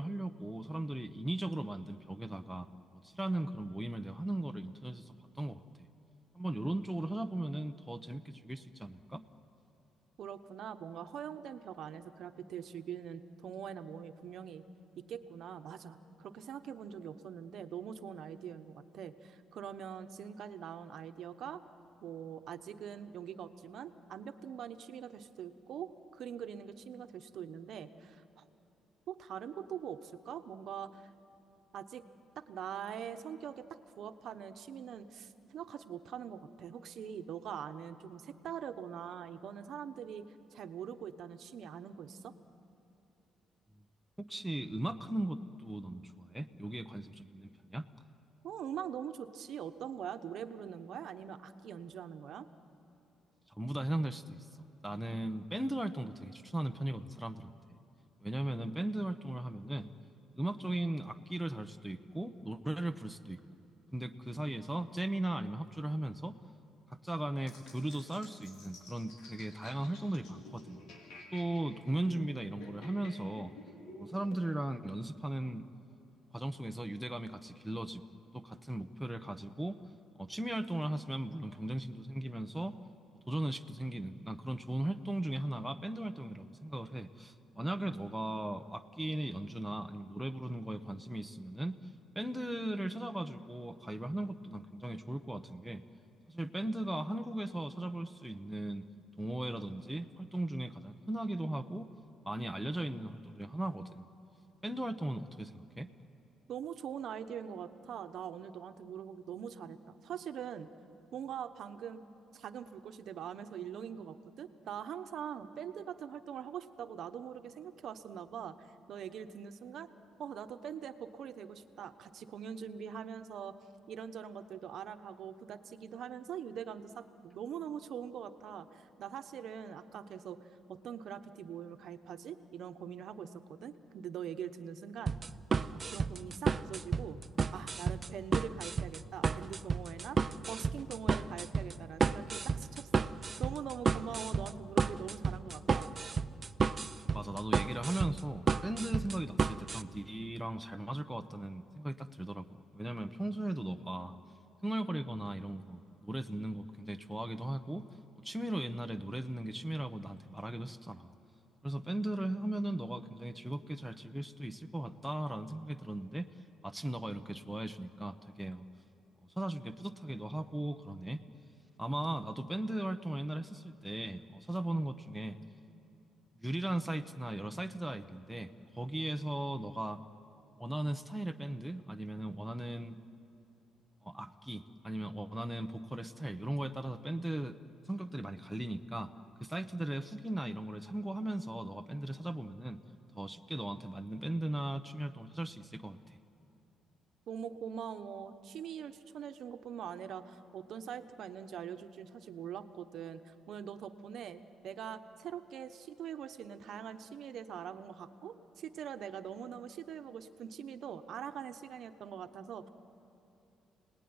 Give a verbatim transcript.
하려고 사람들이 인위적으로 만든 벽에다가 뭐 칠하는 그런 모임을 내가 하는 거를 인터넷에서 봤던 것 같아. 한번 이런 쪽으로 찾아보면은 더 재밌게 즐길 수 있지 않을까? 그렇구나. 뭔가 허용된 벽 안에서 그래피티를 즐기는 동호회나 모임이 분명히 있겠구나. 맞아. 그렇게 생각해 본 적이 없었는데 너무 좋은 아이디어인 것 같아. 그러면 지금까지 나온 아이디어가 뭐 아직은 용기가 없지만 암벽 등반이 취미가 될 수도 있고 그림 그리는 게 취미가 될 수도 있는데 뭐 다른 것도 뭐 없을까? 뭔가 아직 딱 나의 성격에 딱 부합하는 취미는 생각하지 못하는 것 같아. 혹시 너가 아는 좀 색다르거나 이거는 사람들이 잘 모르고 있다는 취미 아는 거 있어? 혹시 음악하는 것도 너무 좋아해? 여기에 관심 좀 있는 편이야? 어, 음악 너무 좋지. 어떤 거야? 노래 부르는 거야? 아니면 악기 연주하는 거야? 전부 다 해당될 수도 있어. 나는 밴드 활동도 되게 추천하는 편이거든, 사람들한테. 왜냐면은 밴드 활동을 하면은 음악적인 악기를 다룰 수도 있고 노래를 부를 수도 있고 근데 그 사이에서 잼이나 아니면 합주를 하면서 각자 간의 그 교류도 쌓을 수 있는 그런 되게 다양한 활동들이 많거든. 또 공연 준비나 이런 거를 하면서 뭐 사람들이랑 연습하는 과정 속에서 유대감이 같이 길러지고 또 같은 목표를 가지고 어, 취미 활동을 하시면 물론 경쟁심도 생기면서 도전의식도 생기는 난 그런 좋은 활동 중에 하나가 밴드 활동이라고 생각을 해. 만약에 너가 악기 연주나 아니면 노래 부르는 거에 관심이 있으면은 밴드를 찾아가지고 가입을 하는 것도 난 굉장히 좋을 것 같은 게 사실 밴드가 한국에서 찾아볼 수 있는 동호회라든지 활동 중에 가장 흔하기도 하고 많이 알려져 있는 활동 중에 하나거든. 밴드 활동은 어떻게 생각해? 너무 좋은 아이디어인 것 같아. 나 오늘 너한테 물어보기 너무 잘했다. 사실은 뭔가 방금 작은 불꽃이 내 마음에서 일렁인 것 같거든? 나 항상 밴드 같은 활동을 하고 싶다고 나도 모르게 생각해 왔었나 봐. 너 얘기를 듣는 순간 어 나도 밴드의 보컬이 되고 싶다. 같이 공연 준비하면서 이런저런 것들도 알아가고 부다치기도 하면서 유대감도 쌓고 너무너무 좋은 것 같아. 나 사실은 아까 계속 어떤 그래피티 모임을 가입하지? 이런 고민을 하고 있었거든? 근데 너 얘기를 듣는 순간 그런 고민이 싹 부서지고 아 나는 밴드를 가입해야겠다. 밴드 동호회나 버스킹 동호회를 가입해야겠다라는 생각이 딱 스쳤어. 너무너무 고마워. 너한테 물어보기 너무 잘한 것 같아. 맞아, 나도 얘기를 하면서 밴드 생각이 났을 때 참 니랑 잘 맞을 것 같다는 생각이 딱 들더라고. 왜냐면 평소에도 너가 흥얼거리거나 이런 거 노래 듣는 거 굉장히 좋아하기도 하고 취미로 옛날에 노래 듣는 게 취미라고 나한테 말하기도 했었잖아. 그래서 밴드를 하면은 너가 굉장히 즐겁게 잘 즐길 수도 있을 것 같다라는 생각이 들었는데 마침 너가 이렇게 좋아해 주니까 되게 어, 찾아주기에 뿌듯하기도 하고 그러네. 아마 나도 밴드 활동을 옛날에 했었을 때 어, 찾아보는 것 중에 뮤리라는 사이트나 여러 사이트가 있는데 거기에서 너가 원하는 스타일의 밴드 아니면 원하는 어, 악기 아니면 원하는 보컬의 스타일 이런 거에 따라서 밴드 성격들이 많이 갈리니까 그 사이트들의 후기나 이런 거를 참고하면서 너가 밴드를 찾아보면은 더 쉽게 너한테 맞는 밴드나 취미 활동을 찾을 수 있을 것 같아. 너무 고마워. 취미를 추천해준 것뿐만 아니라 어떤 사이트가 있는지 알려줄 줄 사실 몰랐거든. 오늘 너 덕분에 내가 새롭게 시도해볼 수 있는 다양한 취미에 대해서 알아본 것 같고 실제로 내가 너무너무 시도해보고 싶은 취미도 알아가는 시간이었던 것 같아서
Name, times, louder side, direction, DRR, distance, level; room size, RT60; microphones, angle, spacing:
voice 1, 0.0-2.7 3.0-5.6 6.3-9.2 44.3-47.9 53.5-54.5 54.8-57.5 58.2-59.9 60.3-63.4 63.9-66.3 67.0-70.8 71.3-73.5 74.0-75.7 76.3-78.0 78.3-79.8 80.2-82.8 83.3-91.8 92.2-95.8 96.3-98.8 99.2-101.9 102.2-104.1 104.6-105.9 147.1-154.1 154.6-157.9 158.2-161.1 161.6-166.3 166.6-168.6 169.4-171.2 171.8-175.4 176.4-180.0 180.6-183.0 184.0-187.6 187.9-189.1 189.4-192.8 193.1-196.0, right 1 dB, 5° right, 6 dB, 0.9 m, -38 dB
voice 2, 10.2-14.6 15.0-21.6 22.0-28.4 29.1-31.1 31.7-32.1 32.5-33.7 34.0-42.3 48.4-52.5 106.5-110.7 111.1-112.0 112.3-119.9 120.2-123.6 123.9-135.1 135.7-137.2 137.5-140.2 140.5-146.0 197.3-212.7, right 8 dB, 60° right, 9 dB, 1.1 m, -43 dB
sound 1, 67.5-74.4, left 2 dB, 80° left, 4.0 m, -52 dB
sound 2, 135.1-149.8, right 5 dB, 30° right, 0.6 m, -32 dB
30.0 x 19.5 x 9.7 m, 2.8 s
cardioid pair, 135°, 0 cm